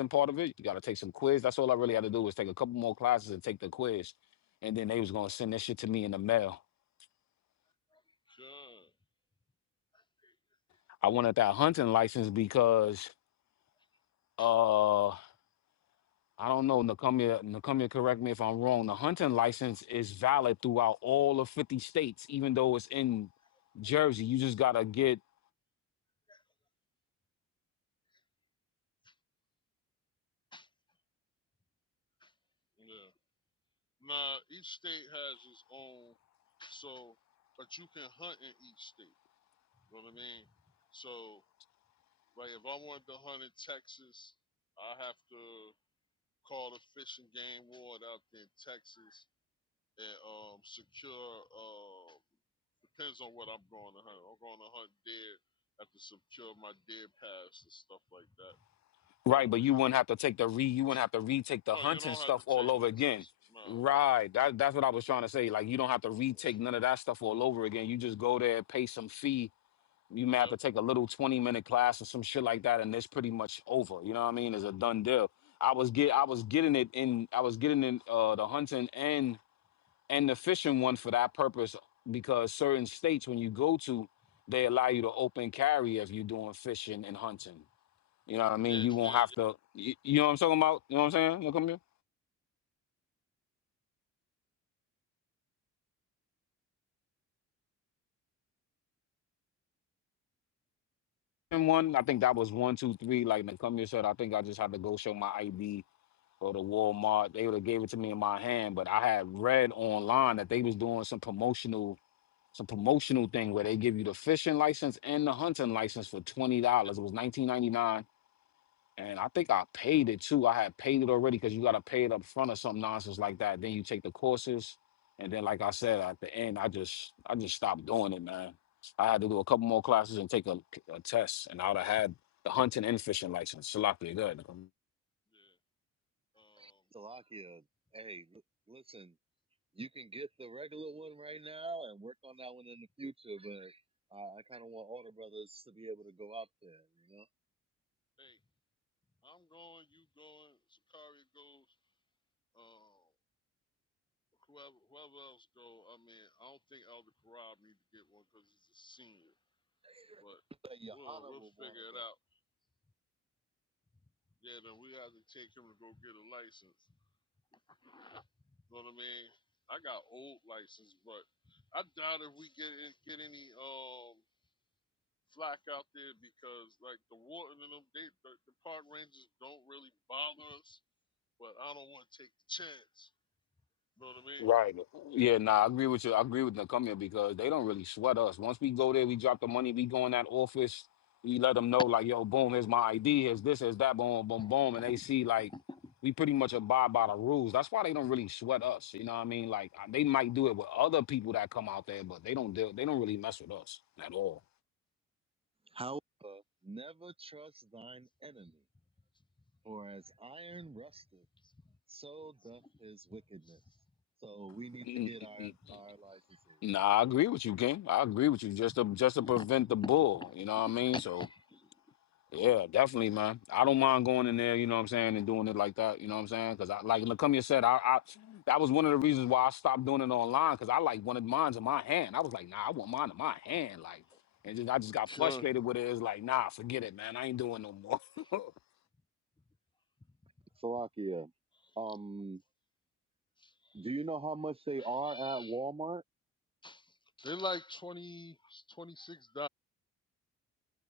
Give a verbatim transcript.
part of it. You got to take some quiz. That's all I really had to do was take a couple more classes and take the quiz. And then they was going to send that shit to me in the mail. Sure. I wanted that hunting license because, uh, I don't know, Nakumia, Nakumia, correct me if I'm wrong. The hunting license is valid throughout all of fifty states, even though it's in Jersey. You just got to get, yeah. Nah, each state has its own, so, but you can hunt in each state. You know what I mean? So, right, if I wanted to hunt in Texas, I have to call the Fish and Game Ward out there in Texas and um, secure, uh, depends on what I'm going to hunt. I'm going to hunt deer, I have to secure my deer pass and stuff like that. Right, but you wouldn't have to take the re, you wouldn't have to retake the no, hunting stuff all over again. No. Right, that, that's what I was trying to say. Like, you don't have to retake none of that stuff all over again. You just go there, pay some fee. You may have to take a little twenty minute class or some shit like that, and it's pretty much over. You know what I mean? It's a done deal. I was get I was getting it in I was getting in uh, the hunting and and the fishing one for that purpose, because certain states when you go to, they allow you to open carry if you're doing fishing and hunting. You know what I mean? Yeah, you won't have to. You, you know what I'm talking about? You know what I'm saying? Look, come here. One, I think that was one, two, three. Like Nakumia said, I think I just had to go show my I D or the Walmart. They would have gave it to me in my hand, but I had read online that they was doing some promotional, some promotional thing where they give you the fishing license and the hunting license for twenty dollars. It was nineteen ninety-nine, and I think I paid it too. I had paid it already because you got to pay it up front or some nonsense like that. Then you take the courses, and then like I said at the end, I just I just stopped doing it, man. I had to do a couple more classes and take a, a test, and I would have had the hunting and fishing license. Salakia, good. Yeah. Um, Salakia, hey, l- listen, you can get the regular one right now and work on that one in the future, but uh, I kind of want all the brothers to be able to go out there, you know? Hey, I'm going, you going, Sakari goes, um, whoever whoever else go. I mean, I don't think Elder Karab need to get one because he's a senior. But we'll, we'll figure it out. Yeah, then we have to take him to go get a license. You know what I mean? I got old license, but I doubt if we get get any um flack out there because like the warden and them, they the, the park rangers don't really bother us. But I don't want to take the chance. You know what I mean? Right. Yeah, nah, I agree with you. I agree with Nakumia because they don't really sweat us. Once we go there, we drop the money, we go in that office, we let them know, like, yo, boom, here's my I D, here's this, here's that, boom, boom, boom. And they see, like, we pretty much abide by the rules. That's why they don't really sweat us. You know what I mean? Like, they might do it with other people that come out there, but they don't deal, they don't really mess with us at all. However, never trust thine enemy, for as iron rusteth, so doth his wickedness. So we need to get our, our licenses. Nah, I agree with you, King. I agree with you. Just to just to prevent the bull. You know what I mean? So yeah, definitely, man. I don't mind going in there, you know what I'm saying, and doing it like that, you know what I'm saying? Because I like Nakumia said, I, I that was one of the reasons why I stopped doing it online, because I like wanted mine in my hand. I was like, nah, I want mine in my hand. Like, and just I just got frustrated with it. It's like, nah, forget it, man. I ain't doing no more. Salakia, um, do you know how much they are at Walmart? They're like twenty, twenty-six dollars.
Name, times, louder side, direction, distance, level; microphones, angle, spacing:
voice 1, 0.0-4.1 4.6-6.6 11.0-13.1 14.4-15.3 16.4-23.3 23.7-25.2 59.3-63.2 63.7-69.5 70.1-75.3 75.6-79.4 80.1-81.8 82.1-84.1 84.5-87.6 88.3-91.8 101.5-105.8 106.4-112.0 112.5-118.0 119.0-124.7 125.2-128.5 128.8-130.6 130.9-132.1 132.4-134.7 184.4-190.8 191.2-195.5 196.0-204.4 214.8-215.1 215.4-215.8 216.6-221.2 222.3-234.0 234.4-238.5, left 13 dB, 65° left, 0.8 m, -30 dB
voice 2, 8.3-8.9 9.9-10.3 10.7-10.8 14.4-14.5 26.3-26.4 29.0-29.1 30.5-30.7 32.2-32.3 32.8-33.1 34.0-36.1 36.6-37.2 37.6-39.1 39.9-40.5 40.9-41.4 42.4-44.3 44.8-45.7 46.4-49.2 50.0-52.2 52.9-55.4 55.8-58.6 59.3-59.8 60.9-61.1 61.7-64.1 66.3-66.6 70.4-70.5 76.0-76.3 88.7-89.4 135.3-135.6 136.4-136.8 148.2-148.4 149.2-151.7 152.5-153.1 154.5-159.3 160.2-160.4 160.9-162.2 164.4-166.7 167.7-168.2 168.7-169.4 169.7-174.2 175.3-178.4 178.6-180.8 181.4-183.1 184.0-184.5 194.4-195.0 195.5-195.9 196.5-196.7 211.4-211.8 212.4-212.7 213.1-213.8 219.2-220.3 220.6-221.7 224.7-224.9 234.5-234.7 235.1-235.5 238.2-238.3 243.4-243.9 244.8-245.6 246.6-249.5, left 2 dB, 15° left, 5.8 m, -47 dB
voice 3, 136.6-137.6 137.9-138.4 138.7-139.1 139.8-143.8 144.1-146.8 147.1-147.3 159.8-160.2 160.6-161.7 205.7-208.5 209.7-211.2 211.9-213.6 214.2-216.2 240.6-241.3 241.8-242.4 243.7-246.0, right 3 dB, 20° right, 4.0 m, -43 dB
cardioid pair, 90°, 30 cm